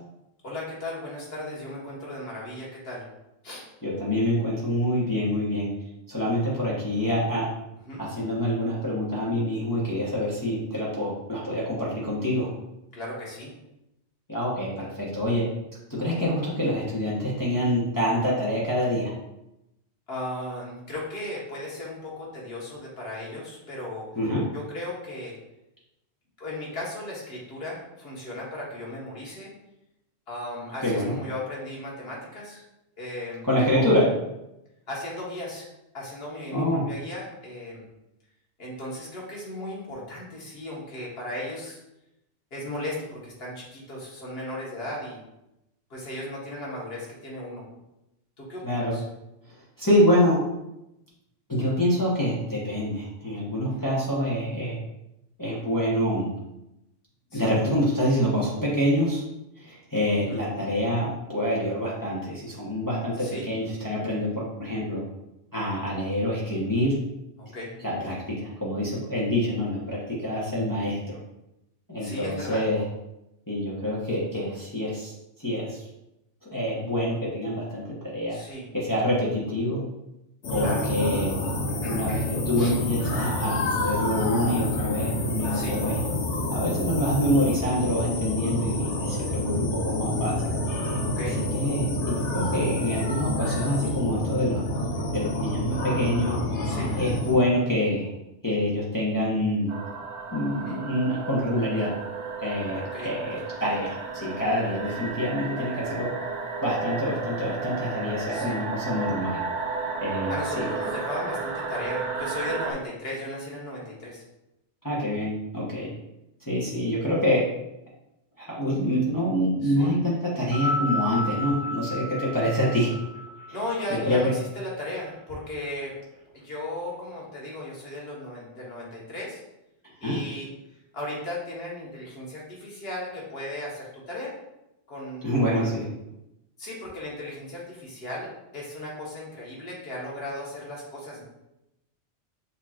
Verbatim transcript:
Hola, ¿qué tal? Buenas tardes, yo me encuentro de maravilla, ¿qué tal? Yo también me encuentro muy bien, muy bien. Solamente por aquí a- a- Ujú. haciéndome algunas preguntas a mí mismo y quería saber si te la po- las podía compartir contigo. Claro que sí. Ah, ok, perfecto. Oye, ¿tú crees que es justo que los estudiantes tengan tanta tarea cada día? Ah, creo que puede ser un poco tedioso de para ellos, pero Ajá, yo creo que, en mi caso, la escritura funciona para que yo memorice. Am, qué así es bueno. como yo aprendí matemáticas, em, ¿Con la pero escritura? haciendo guías, haciendo mi mi Oh, propia guía, em, entonces creo que es muy importante, sí, aunque para ellos es molesto porque están chiquitos, son menores de edad y, pues, ellos no tienen la madurez que tiene uno. ¿Tú qué claro. opinas? Sí, bueno, yo pienso que depende. En algunos Ujú. casos eh, eh, es bueno, de Sí. repente como tú estás diciendo, cuando son pequeños, eh, Ujú. la tarea puede ayudar bastante. Si son bastante Sí. pequeños, si están aprendiendo, por ejemplo, a, a leer o escribir, Okey. la práctica, como dice el dicho, ¿no? La práctica hace el maestro. Sí, es verdad. Entonces, y yo creo que, que sí es, sí es eh, bueno que tengan bastante tarea, Sí, que sea repetitivo, claro. porque una vez que tú empiezas a hacerlo una y otra vez, una y otra Sí, vez, a veces no lo vas memorizando, lo vas entendiendo y, y se te vuelve un poco más fácil. okey. Así que que yo creo que en algunas ocasiones, así como esto de los de los niños más pequeños, Sí. es bueno que que ellos tengan, mm, Ujú. una con regularidad, eh Okey. eh, tareas. Sí, cada día. Definitivamente tienen que hacerlo bastante, bastante, bastante hasta que ya sea como Sí. una cosa normal. A Eh, sí. nosotros nos dejaban bastante tarea. Yo soy del noventa y tres, yo nací en el noventa y tres. Ah, qué bien, okey. Sí, sí, yo creo que, ah, últimamente no no hay Sí. tanta tarea como antes, ¿no? No sé qué te parece a ti. No, ya Yo ya creo no que existe la tarea, porque yo, como te digo, yo soy de los noven del noventa y tres, ajá, y ahorita tienen inteligencia artificial que puede hacer tu tarea con bueno, con sí. sí, porque la inteligencia artificial es una cosa increíble que ha logrado hacer las cosas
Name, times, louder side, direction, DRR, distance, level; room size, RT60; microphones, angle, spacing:
voice 1, 0.4-3.1 3.4-3.6 7.9-8.0 12.9-13.5 20.1-24.1 24.5-25.4 26.4-29.5 30.3-32.6 33.0-33.9 34.9-35.7 35.9-37.8 38.6-41.8 42.5-45.2 45.9-47.6 48.4-49.0 53.8-53.9 57.3-57.5 60.2-60.4 63.2-63.5 67.4-67.7 72.0-72.6 78.3-78.7 80.6-80.9 81.8-82.7 85.5-85.8 91.0-91.4 96.6-96.9 100.5-100.8 102.7-103.2 108.3-108.6 110.3-114.2 119.6-119.9 123.5-126.0 126.3-129.4 130.0-130.5 130.9-134.3 134.9-135.7 136.6-141.2, left 1 dB, 60° left, -4 dB, 1.5 m, -36 dB
voice 2, 3.8-5.7 6.1-7.4 8.0-12.5 14.3-15.4 15.9-19.1 24.1-24.4 30.8-31.1 33.4-34.0 36.5-36.8 48.6-48.9 49.8-50.4 51.5-54.8 55.4-56.3 57.3-59.2 59.6-65.0 65.5-66.9 67.8-71.2 71.9-72.8 73.5-75.1 75.4-75.9 76.5-78.3 78.7-79.8 80.5-81.3 81.8-86.0 86.5-90.5 91.4-94.6 95.1-96.4 97.0-98.1 98.4-99.7 100.3-101.9 102.4-106.1 106.6-109.4 110.0-110.7 114.8-115.9 116.5-117.4 118.4-122.9 123.9-124.3 130.0-130.2 135.2-135.9, left 1 dB, 20° left, -7 dB, 1.0 m, -26 dB
sound 1, 80.4-97.3, left 1 dB, 80° left, 1.0 m, -28 dB
sound 2, 99.7-112.7, right 4 dB, 80° right, 0.9 m, -33 dB
sound 3, 120.4-124.9 125.8-125.9, left 2 dB, 45° right, 1.2 m, -32 dB
6.7 x 2.9 x 2.4 m, 0.90 s
omnidirectional pair, 1.2 m